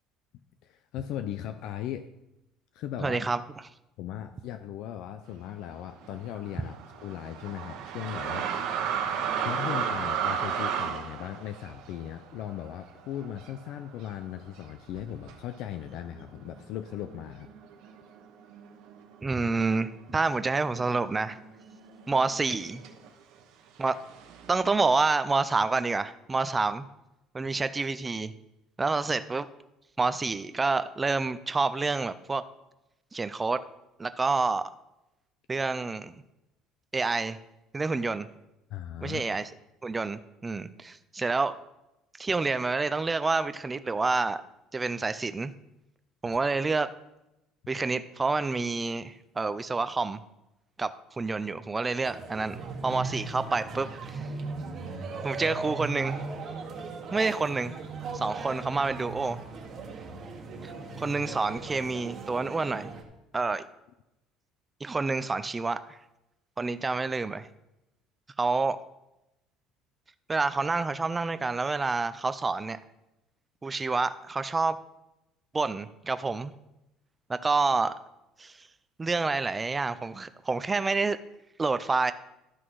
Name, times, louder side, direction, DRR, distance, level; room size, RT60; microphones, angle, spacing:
voice 1, 0.6-2.0 2.7-3.4 4.0-8.8 9.4-17.5 38.7-39.2, left 11 dB, 60° left, 9 dB, 0.5 m, -38 dB
voice 2, 3.0-3.4 19.2-21.4 22.1-22.8 23.8-24.0 24.5-26.8 27.3-28.3 28.8-29.5 30.0-32.4 33.1-33.6 34.0-34.7 35.5-36.2 36.9-37.4 37.7-38.3 39.0-39.4 39.8-41.6 42.2-44.4 44.7-45.5 46.2-46.9 47.7-50.2 50.8-54.3 55.2-56.2 57.1-57.7 58.1-59.4 60.6-62.9 63.3-63.6 64.8-66.0 66.6-67.5 68.4-68.8 70.3-72.8 73.6-74.8 75.5-76.5 77.3-78.0 78.4-78.6 79.0-81.2 81.6-82.1, right 3 dB, 15° right, 12 dB, 0.4 m, -28 dB
sound 1, 6.0-13.6 14.0-14.1 14.9-15.3 16.1-16.2 16.5-18.2 18.5-19.1 19.3-23.1 23.9-24.7, right 7 dB, 65° right, 1.1 m, -34 dB
sound 2, 52.0-63.0, right 4 dB, 35° right, 1.4 m, -38 dB
12.0 x 6.2 x 4.7 m, 0.92 s
cardioid pair, 165°, 0 cm